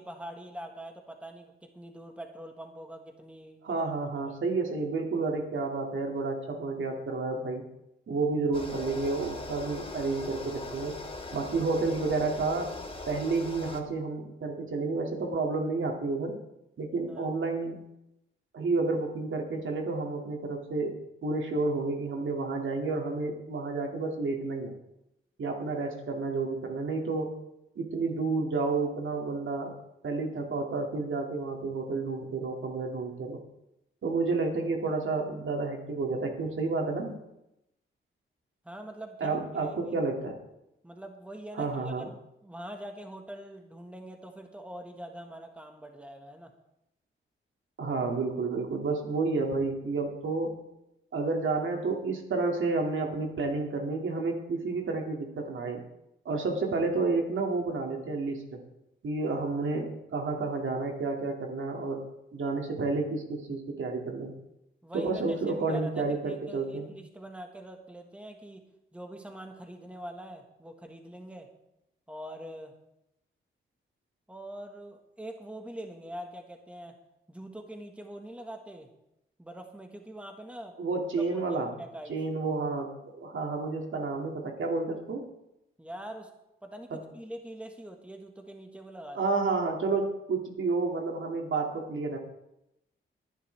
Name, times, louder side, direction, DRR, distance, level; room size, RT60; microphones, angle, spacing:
voice 1, 0.0-3.6 4.2-4.3 17.1-17.3 38.6-39.9 40.8-42.0 42.4-46.5 64.8-68.6 68.9-71.5 72.1-72.7 74.3-77.0 77.3-78.9 79.4-80.8 81.3-82.2 85.8-86.3 86.6-89.3, right 1 dB, 5° right, 4 dB, 1.6 m, -44 dB
voice 2, 3.6-7.7 8.1-11.0 11.3-12.7 13.1-16.4 16.8-17.8 18.5-21.0 21.2-24.7 25.4-27.3 27.8-29.8 30.0-33.4 34.0-37.2 39.2-40.4 41.5-42.1 47.8-50.6 51.1-55.8 56.2-58.6 59.0-62.0 62.3-64.3 64.9-66.9 80.8-81.8 82.1-85.2 86.9-87.0 89.1-92.2, right 3 dB, 70° right, 2 dB, 2.5 m, -30 dB
sound 1, 8.5-13.8, left 2 dB, 25° left, 1.7 m, -40 dB
19.0 x 10.5 x 3.5 m, 0.85 s
cardioid pair, 85°, 21 cm